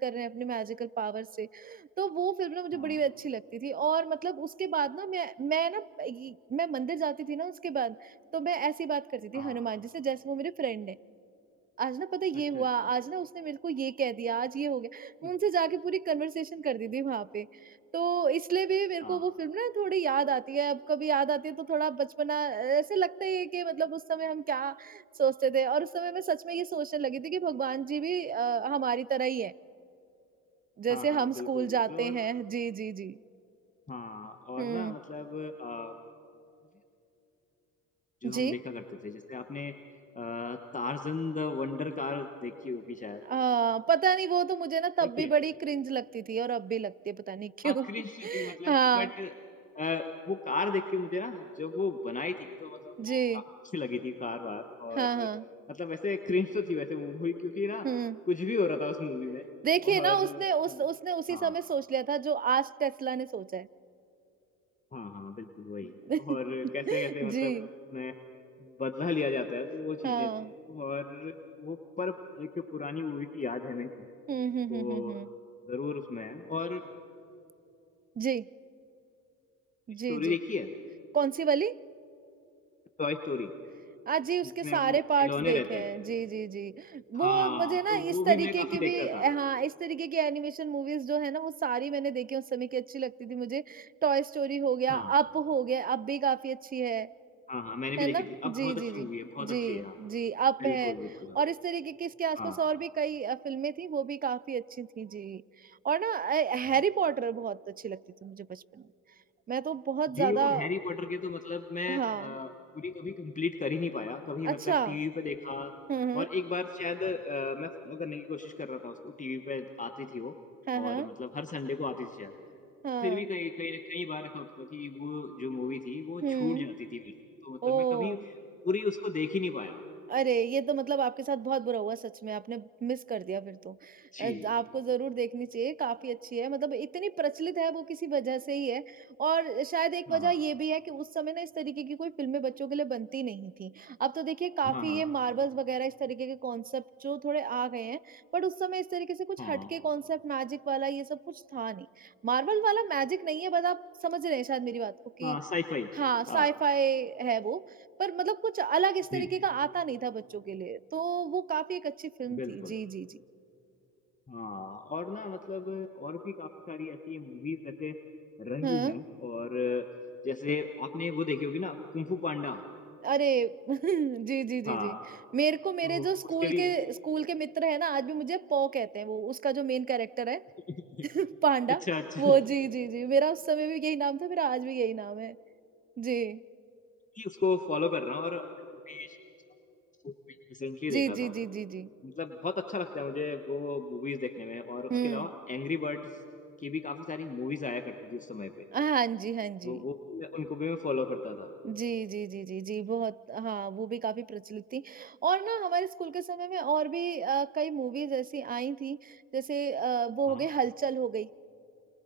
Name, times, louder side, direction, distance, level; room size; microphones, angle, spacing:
voice 1, 0.0-11.0 11.8-29.5 30.8-33.2 34.6-35.0 38.2-38.6 43.3-47.9 48.2-49.1 53.0-53.4 55.0-55.5 57.8-58.2 59.6-63.7 65.8-66.4 66.6-67.7 70.0-70.5 74.3-75.3 78.2-78.5 79.9-80.3 81.1-81.8 84.1-97.1 98.0-99.1 99.4-101.0 101.4-105.4 105.8-108.9 109.5-110.7 111.9-112.3 114.4-115.0 115.9-116.3 120.7-121.1 122.8-123.3 126.2-126.7 127.6-128.2 130.1-151.2 151.5-154.9 155.2-155.4 156.0-157.7 158.0-163.2 168.6-168.9 173.0-175.0 175.3-180.4 181.0-181.8 182.2-185.4 186.0-186.4 190.9-191.9 194.9-195.3 198.7-199.8 201.6-211.3, right 7 dB, 25° right, 0.4 m, -30 dB
voice 2, 30.9-32.1 33.9-35.9 38.2-39.8 40.2-43.2 45.2-45.3 47.6-49.3 49.7-53.4 53.7-55.3 55.7-57.9 58.3-59.5 59.8-60.8 61.3-61.5 64.9-65.9 66.2-67.6 67.9-68.1 68.8-70.3 70.7-74.0 74.7-75.2 75.7-76.8 80.1-80.7 83.0-83.5 84.6-85.8 87.1-89.3 94.9-95.1 97.5-100.0 100.6-101.4 102.4-102.6 110.2-115.7 116.1-120.4 120.7-122.3 123.0-127.1 127.4-128.2 128.6-129.8 134.1-134.5 140.1-140.3 144.6-145.0 149.4-149.7 155.2-155.9 156.3-156.5 159.1-159.3 162.3-162.7 164.3-168.0 168.4-169.9 170.2-172.6 174.6-175.0 175.8-176.1 176.4-176.7 181.0-181.1 181.9-182.4 187.1-188.5 188.9-189.2 190.0-191.3 192.0-196.1 196.6-198.5 199.6-201.5 210.2-210.4, left 4 dB, 20° left, 1.1 m, -34 dB
29.5 x 27.0 x 3.9 m
supercardioid pair, 75°, 35 cm